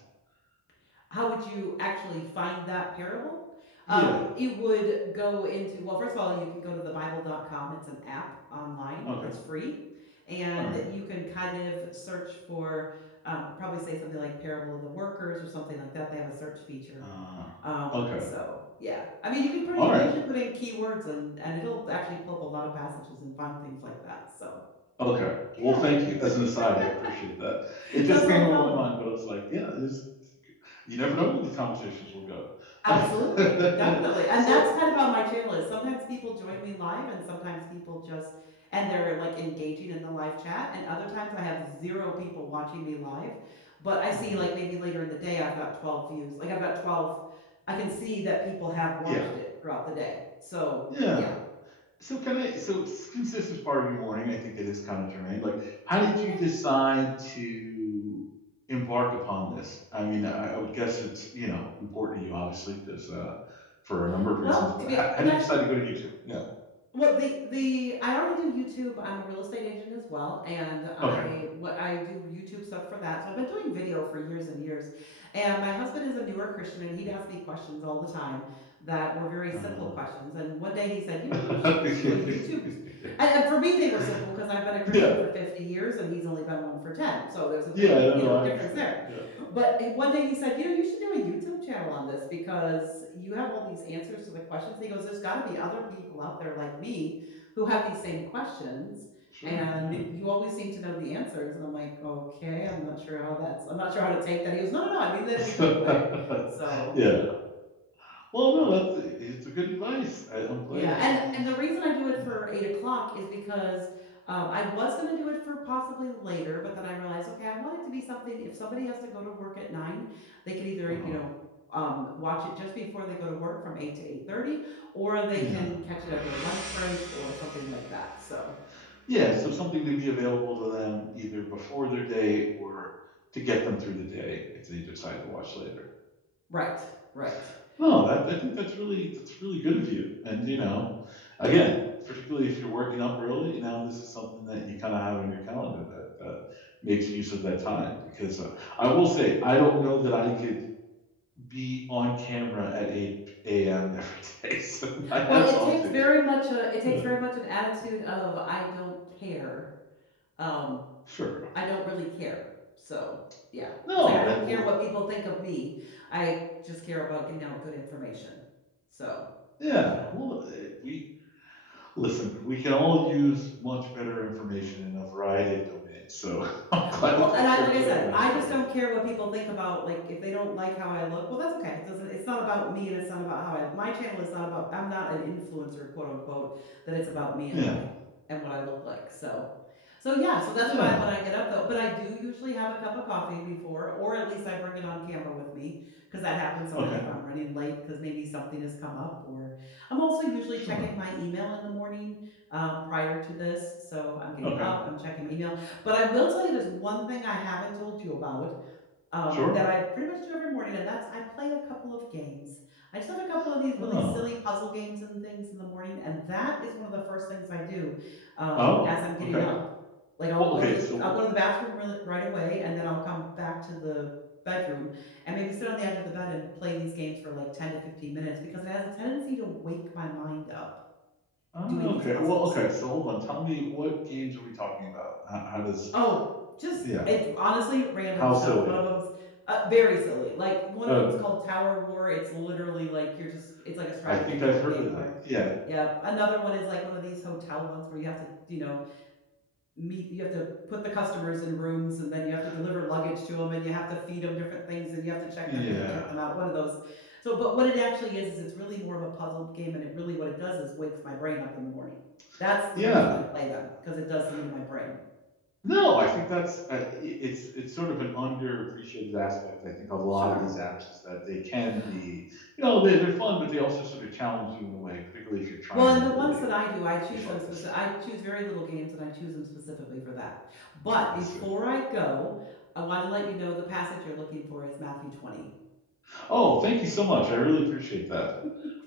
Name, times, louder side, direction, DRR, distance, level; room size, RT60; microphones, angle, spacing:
voice 1, 1.1-3.4 3.6-8.2 8.5-9.2 9.5-9.7 10.3-12.8 13.2-17.0 17.6-18.0 18.3-18.5 18.8-24.6 25.6-25.8 27.8-28.8 32.8-38.2 38.7-47.1 47.7-50.9 51.1-51.3 56.3-56.4 64.1-65.5 66.9-81.6 82.0-85.0 85.3-87.9 88.2-98.9 99.4-106.0 106.6-106.9 108.6-108.7 110.7-121.3 121.7-128.5 129.1-129.2 136.5-137.5 155.0-159.7 160.4-160.8 161.5-162.4 162.9-163.2 163.5-163.7 164.0-166.3 166.6-168.3 169.0-169.3 169.9-170.1 177.1-187.9 188.3-189.4 189.8-202.2 202.5-203.6 203.9-208.5 209.1-219.6 220.2-224.1 224.5-230.7 231.6-232.4 235.9-236.2 236.6-236.8 237.1-245.1 245.6-249.0 249.8-261.9 262.4-265.0 270.2-270.4 271.7-272.0 275.7-285.5, left 1 dB, 25° left, -4 dB, 0.8 m, -31 dB
voice 2, 3.9-4.2 9.0-9.3 10.6-10.8 17.0-17.5 17.9-18.3 19.8-20.0 25.0-25.3 25.6-30.0 30.6-33.0 33.4-34.0 34.5-34.7 44.3-44.4 49.0-49.2 50.9-51.3 52.0-58.2 58.7-66.4 71.0-71.2 79.5-79.9 81.3-82.4 83.9-84.1 84.9-85.2 87.7-89.2 99.3-100.0 105.4-106.0 106.3-107.3 108.0-111.1 120.9-121.2 125.3-125.7 128.7-132.9 133.3-135.7 137.3-137.5 137.8-141.7 142.0-150.6 151.5-153.1 153.4-154.8 155.1-156.0 156.8-157.0 161.1-161.4 163.9-164.6 169.6-171.0 171.5-177.2 177.5-178.5 187.5-187.8 190.6-191.0 196.9-197.0 200.6-200.9 204.4-204.7 209.3-209.6 213.8-214.2 218.6-218.9 219.3-219.5 220.4-221.1 231.5-235.9 236.8-237.1 238.1-238.7 240.9-241.1 244.0-245.5 252.4-252.5 255.4-256.1 262.3-262.4 262.8-263.1 264.3-264.4 265.6-269.4 269.6-270.7 271.0-275.0 275.3-275.9 277.2-277.6 286.1-288.3, left 1 dB, 10° left, -5 dB, 1.1 m, -28 dB
sound 1, 125.6-129.4, right 1 dB, 30° right, 1.4 m, -43 dB
4.3 x 3.3 x 2.4 m, 0.99 s
wide cardioid pair, 115°, 40 cm